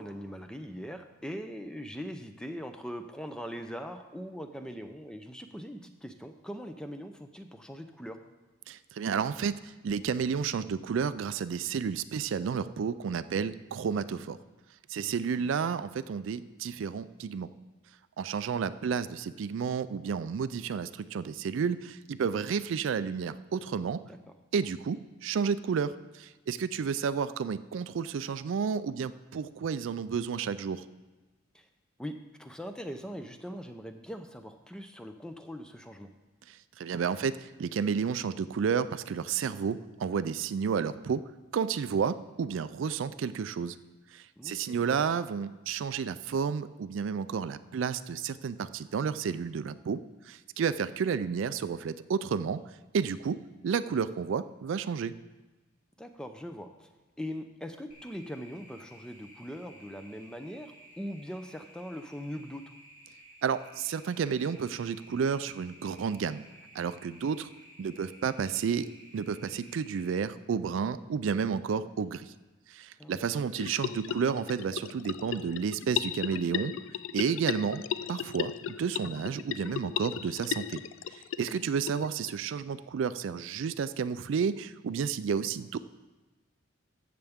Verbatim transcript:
en animalerie hier et j'ai hésité entre prendre un lézard ou un caméléon et je me suis posé une petite question. Comment les caméléons font-ils pour changer de couleur? Très bien. Alors en fait, les caméléons changent de couleur grâce à des cellules spéciales dans leur peau qu'on appelle chromatophores. Ces cellules-là, en fait, ont des différents pigments. En changeant la place de ces pigments ou bien en modifiant la structure des cellules, ils peuvent réfléchir la lumière autrement et du coup, changer de couleur. Est-ce que tu veux savoir comment ils contrôlent ce changement ou bien pourquoi ils en ont besoin chaque jour? Oui, je trouve ça intéressant et justement, j'aimerais bien en savoir plus sur le contrôle de ce changement. Très bien, ben en fait, les caméléons changent de couleur parce que leur cerveau envoie des signaux à leur peau quand ils voient ou bien ressentent quelque chose. Ces signaux-là vont changer la forme ou bien même encore la place de certaines parties dans leurs cellules de la peau, ce qui va faire que la lumière se reflète autrement et du coup, la couleur qu'on voit va changer. D'accord, je vois. Et est-ce que tous les caméléons peuvent changer de couleur de la même manière ou bien certains le font mieux que d'autres? Alors, certains caméléons peuvent changer de couleur sur une grande gamme, alors que d'autres ne peuvent pas passer, ne peuvent passer que du vert au brun ou bien même encore au gris. La façon dont ils changent de couleur en fait va surtout dépendre de l'espèce du caméléon et également, parfois, de son âge ou bien même encore de sa santé. Est-ce que tu veux savoir si ce changement de couleur sert juste à se camoufler ou bien s'il y a aussi d'autres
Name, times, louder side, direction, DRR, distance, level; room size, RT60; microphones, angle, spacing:
voice 1, 0.0-8.2 15.0-15.6 24.1-24.2 31.5-31.7 32.0-36.1 44.4-45.1 56.0-56.9 57.2-62.7 73.0-73.2 81.5-81.6, equal, 5° left, 6 dB, 0.5 m, -41 dB
voice 2, 8.7-14.4 14.9-17.5 18.2-24.0 24.5-30.9 36.8-41.2 41.5-43.8 44.1-50.0 50.3-52.6 52.9-53.4 53.6-55.1 63.4-66.4 66.7-67.5 67.8-68.9 69.1-72.3 72.7-76.7 77.1-77.8 78.1-80.8 81.1-85.8, right 6 dB, 75° right, 14 dB, 0.4 m, -31 dB
sound 1, 57.9-70.2, equal, 40° left, 1.9 m, -55 dB
sound 2, 73.6-82.3, left 9 dB, 80° left, 0.3 m, -36 dB
14.5 x 6.8 x 3.6 m, 1.2 s
head